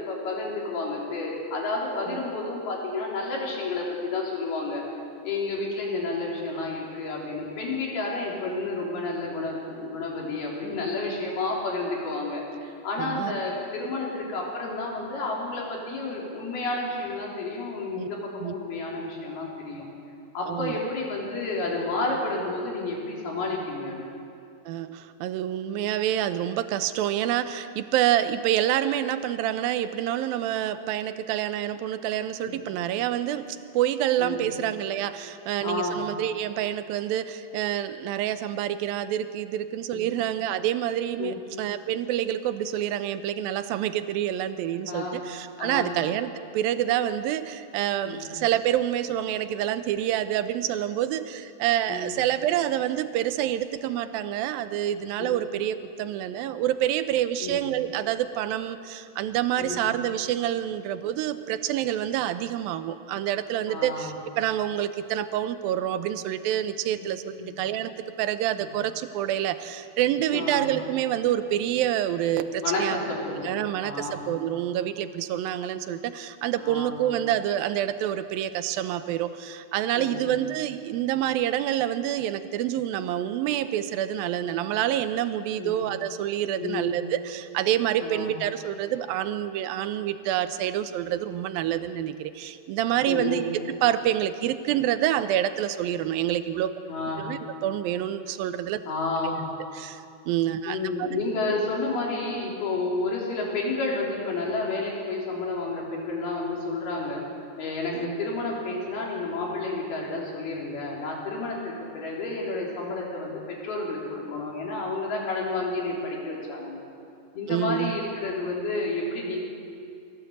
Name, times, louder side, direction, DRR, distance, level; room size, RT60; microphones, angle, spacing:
voice 1, 0.0-4.8 5.2-12.4 12.8-19.9 20.3-24.1 32.5-32.6 34.2-34.4 35.6-36.0 39.9-40.1 41.1-41.4 44.8-45.2 45.6-45.9 48.0-48.2 51.9-52.1 55.2-55.3 57.4-57.6 59.6-59.8 63.7-64.1 66.9-67.0 67.4-67.5 68.6-68.7 70.3-70.7 72.6-73.5 73.8-74.3 76.6-77.0 80.0-80.4 85.6-85.7 86.6-86.9 88.0-88.3 93.1-93.4 96.9-97.3 98.9-99.5 100.7-107.2 107.6-116.8 117.4-119.4, left 3 dB, 85° left, -3 dB, 5.5 m, -30 dB
voice 2, 13.0-13.4 18.0-18.1 18.4-18.5 20.5-20.8 24.7-67.9 68.2-73.0 73.4-93.5 93.8-96.7 97.2-98.8 99.2-99.3 99.8-100.0 100.3-101.1 107.9-108.2 117.5-118.0, right 11 dB, 85° right, 11 dB, 2.5 m, -27 dB
22.5 x 16.5 x 7.9 m, 2.4 s
omnidirectional pair, 4.3 m